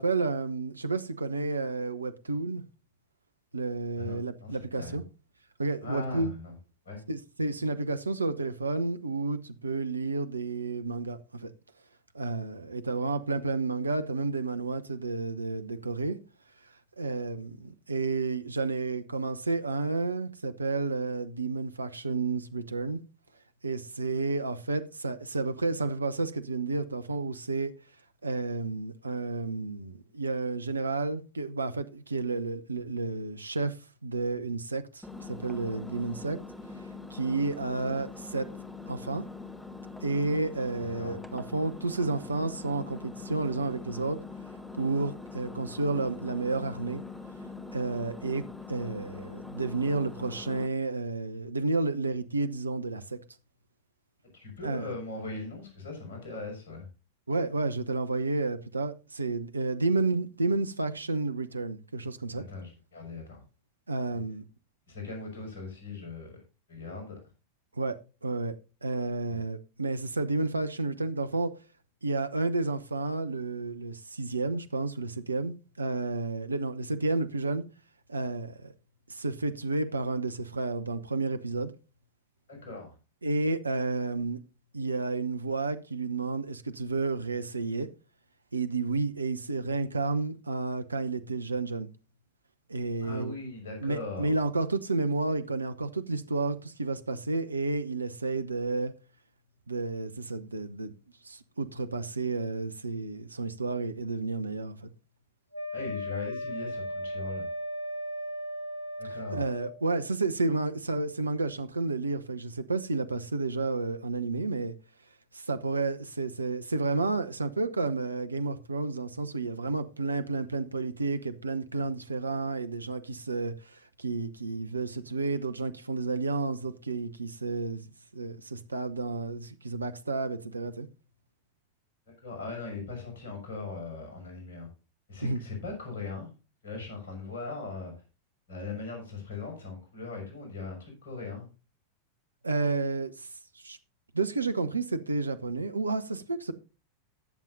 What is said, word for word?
s'appelle, euh, je sais pas si tu connais euh, Webtoon, Ah le- non, l'app- non, je connais l'application. pas. Ok, Ah, Webtoon, non. Ouais. c'est c'est- c'est une application sur le téléphone où tu peux lire des mangas, en fait. Euh, et t'as vraiment plein plein de mangas, t'as même des manhwas, tu sais, de, de, de Corée. Euh, et j'en ai commencé un qui s'appelle euh, Demon Factions Return. Et c'est en fait, ça, c'est à peu près, ça me fait penser à ce que tu viens de dire, dans le fond, où c'est, euh, un- il y a un général, que- ben, en fait, qui est le, le- le- le chef d'une secte, qui s'appelle le Demon Sect, qui a sept enfants. Et euh, dans le fond, tous ces enfants sont en compétition les uns avec les autres pour euh, construire leur- la meilleure armée euh, et euh, devenir le prochain, euh, devenir le- l'héritier, disons, de la secte. Tu peux Euh, euh, m'envoyer le nom, parce que ça, ça m'intéresse, ouais. ouais, ouais, je vais te l'envoyer euh, plus tard. C'est euh, Demon, Demon's Faction Return, quelque chose comme ça. Attends, je vais regarder, attends. Euh, Sakamoto, ça aussi, je, je garde. ouais, ouais. Ouais. Euh, mais c'est ça, Demon Faction Return. Dans le fond, il y a un des enfants, le, le sixième, je pense, ou le septième, euh, le, non, le septième, le plus jeune, euh, se fait tuer par un de ses frères dans le premier épisode. D'accord. Et euh, il y a une voix qui lui demande, est-ce que tu veux réessayer? Et il dit oui, et il se réincarne euh, quand il était jeune, jeune. Ah Et, oui, mais, mais il a d'accord. encore toutes ses mémoires, il connaît encore toute l'histoire, tout ce qui va se passer, et il essaie de, de, c'est ça, de, de outrepasser euh, ses- son histoire et, et devenir meilleur, en fait. Ah, je vais regarder s'il y est sur Crunchyroll. D'accord. Euh, ouais, ça, c'est c'est man- ça- c'est manga, je suis en train de le lire, fait que je sais pas s'il a passé déjà euh, en animé, mais ça pourrait, c'est c'est- c'est vraiment, c'est un peu comme euh, Game of Thrones dans le sens où il y a vraiment plein, plein, plein de politiques et plein de clans différents et des gens qui se, qui, qui veulent se tuer, d'autres gens qui font des alliances, d'autres qui, qui se, se, se stab dans, qui se backstab, et cetera, tu D'accord. Ah ouais, non, il n'est pas sorti encore euh, en animé, hein. Et c'est sais. c'est pas coréen. Parce que là, je suis en train de voir euh, la, la manière dont ça se présente, c'est en couleur et tout, on dirait un truc coréen. Euh, c- de ce que j'ai compris, c'était japonais. Ou, ah, ça se peut que c'est.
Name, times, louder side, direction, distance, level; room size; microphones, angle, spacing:
voice 1, 0.0-2.6 3.5-5.0 5.6-6.3 7.1-11.5 12.1-16.2 17.0-23.0 23.6-27.7 28.2-33.8 34.0-36.4 37.1-38.5 38.9-39.3 40.0-44.2 44.8-47.0 47.7-53.2 54.6-54.9 57.3-62.4 63.9-64.4 67.8-68.6 68.8-71.5 72.0-77.6 78.1-78.7 79.1-81.7 83.2-84.4 84.7-87.9 88.5-91.9 92.7-93.3 93.8-98.9 99.7-100.9 101.2-104.8 109.0-114.7 115.3-127.9 128.1-130.9 135.2-135.4 142.4-143.3 143.6-143.8 144.1-146.5, right 3 dB, 80° right, 0.8 m, -31 dB
voice 2, 4.4-5.0 5.8-6.5 6.8-7.0 41.0-41.2 54.3-56.9 62.4-63.4 64.1-64.2 64.9-66.4 66.7-67.1 69.3-69.4 82.5-82.9 93.0-94.3 105.7-107.4 109.0-109.4 132.1-134.7 135.1-136.3 136.6-137.9 138.5-141.5, left 3 dB, 60° left, 6.1 m, -39 dB
Engine, 35.0-50.7, left 3 dB, 5° left, 1.4 m, -43 dB
Wind instrument woodwind instrument, 105.5-109.8, equal, 85° left, 3.4 m, -36 dB
19.0 x 7.4 x 2.6 m
figure-of-eight pair, 90°, 0 cm